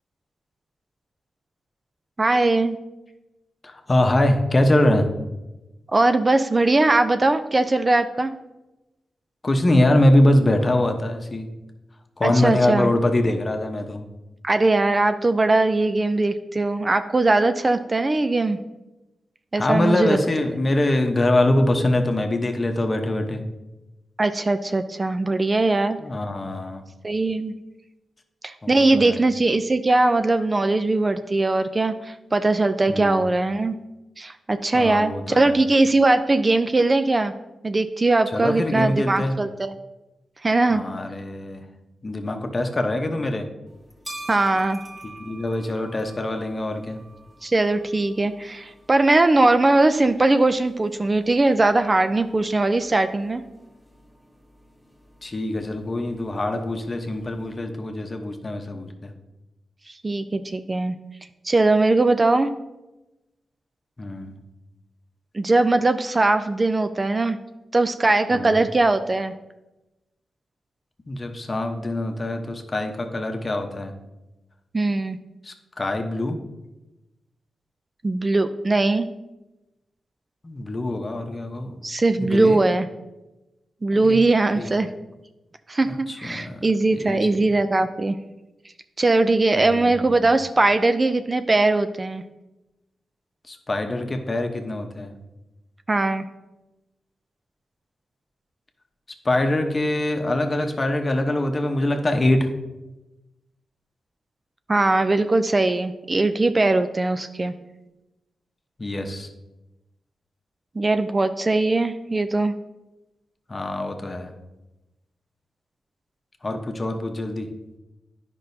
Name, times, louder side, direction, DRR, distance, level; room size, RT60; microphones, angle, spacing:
voice 1, 2.2-2.8 5.9-8.3 12.2-12.9 14.4-18.6 19.5-20.2 24.2-26.0 27.0-27.5 28.4-33.8 34.2-37.3 37.6-39.8 40.4-40.8 44.3-44.8 47.4-53.4 59.9-61.0 61.4-62.5 65.3-67.4 67.7-69.3 74.7-75.2 78.0-79.1 81.8-82.9 83.8-84.9 85.7-88.2 89.0-92.2 95.9-96.3 104.7-107.5 110.8-112.5, right 2 dB, 35° right, 9 dB, 0.4 m, -20 dB
voice 2, 3.6-5.1 9.4-11.5 12.2-14.1 19.5-23.4 26.0-26.8 28.6-29.2 32.9-33.2 34.7-35.6 38.3-39.4 40.7-41.6 42.0-43.5 45.0-47.0 55.2-59.1 64.0-64.3 68.3-68.6 71.1-73.9 75.4-76.4 80.4-81.7 82.2-82.7 83.9-84.2 84.6-84.7 85.8-86.6 86.9-87.3 89.5-90.2 93.5-95.1 99.2-102.5 108.8-109.3 113.5-114.3 116.4-117.5, left 1 dB, 35° left, 4 dB, 0.9 m, -23 dB
sound 1, 43.7-57.5, right 2 dB, 10° right, 1.6 m, -46 dB
10.0 x 5.3 x 2.7 m, 1.0 s
cardioid pair, 60°, 0 cm